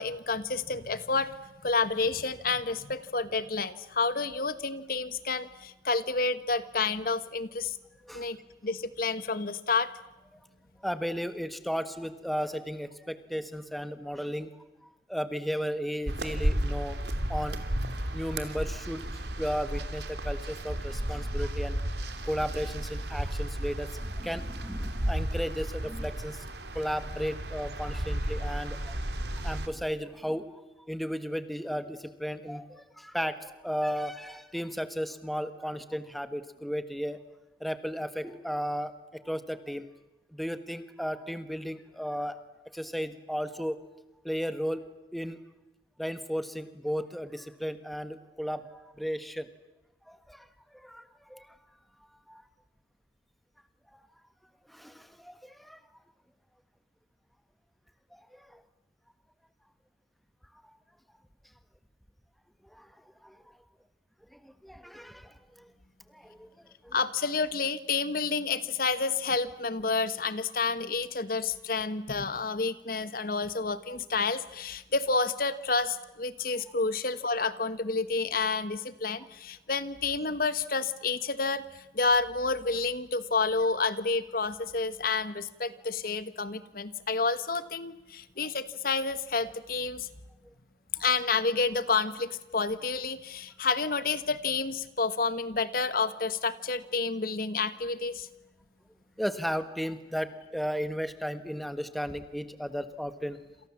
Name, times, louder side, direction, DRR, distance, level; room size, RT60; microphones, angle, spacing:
voice 1, 0.0-1.4 1.6-7.7 8.1-8.4 8.6-9.9 66.9-81.6 81.9-90.1 91.0-98.3, left 4 dB, 50° left, 14 dB, 1.2 m, -29 dB
voice 2, 10.8-14.5 14.8-17.0 17.3-17.6 18.1-21.8 22.2-26.4 26.7-30.6 30.9-37.2 37.6-39.9 40.3-42.4 42.7-43.8 44.2-44.8 45.1-45.4 46.0-48.6 49.0-49.5 50.1-51.6 52.3-52.4 53.9-54.0 54.7-55.8 58.1-58.6 62.6-62.9 63.2-63.4 64.3-65.7 66.1-66.5 66.8-66.9 99.2-103.4, equal, ahead, 10 dB, 1.5 m, -35 dB
sound 1, 16.1-29.7, right 1 dB, 65° right, 3.1 m, -33 dB
28.0 x 28.0 x 7.4 m, 0.97 s
head